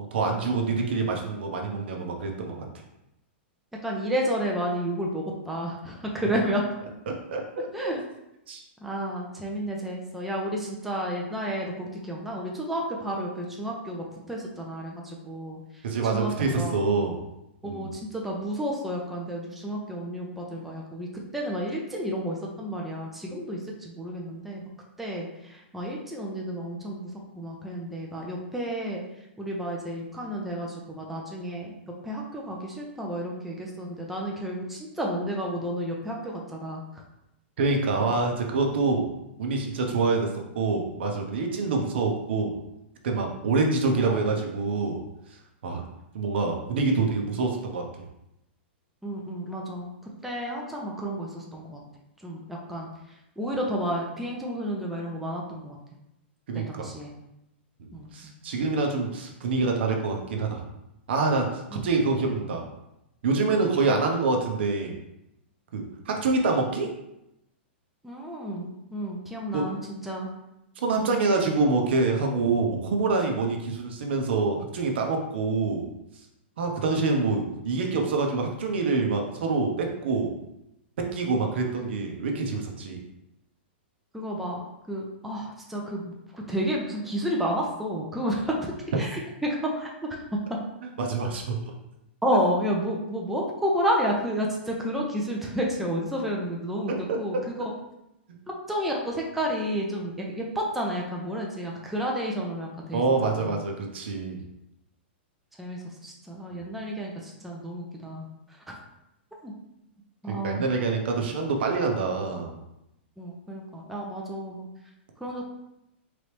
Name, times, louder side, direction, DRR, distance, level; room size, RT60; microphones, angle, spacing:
voice 1, 0.0-2.6 7.1-7.9 8.5-8.6 15.8-17.2 17.6-17.9 37.6-39.1 39.4-42.6 43.0-45.0 45.6-45.9 46.1-48.0 56.5-56.9 57.8-60.6 61.1-62.7 63.2-65.0 65.7-66.9 69.5-69.7 70.8-75.9 76.6-80.3 81.0-83.0 91.0-91.6 92.3-92.4 96.9-97.2 102.9-104.4 110.3-112.6, right 3 dB, 70° right, 2 dB, 0.8 m, -26 dB
voice 2, 3.8-6.6 7.7-8.0 8.8-15.8 16.1-16.8 17.6-21.1 21.3-24.6 25.0-27.1 27.4-29.0 29.4-31.7 32.0-37.0 49.0-49.9 50.2-51.8 52.2-52.9 53.4-55.8 56.5-57.1 57.9-58.3 61.7-61.9 63.9-64.0 68.0-70.3 71.1-71.2 84.1-88.6 89.0-90.2 90.5-90.6 92.2-96.9 97.2-97.7 98.7-103.5 105.6-108.3 108.7-108.8 109.4-109.5 110.2-110.7 113.2-114.7 115.2-115.5, equal, ahead, -2 dB, 0.5 m, -31 dB
3.9 x 3.1 x 3.3 m, 0.87 s
hypercardioid pair, 155°, 6 cm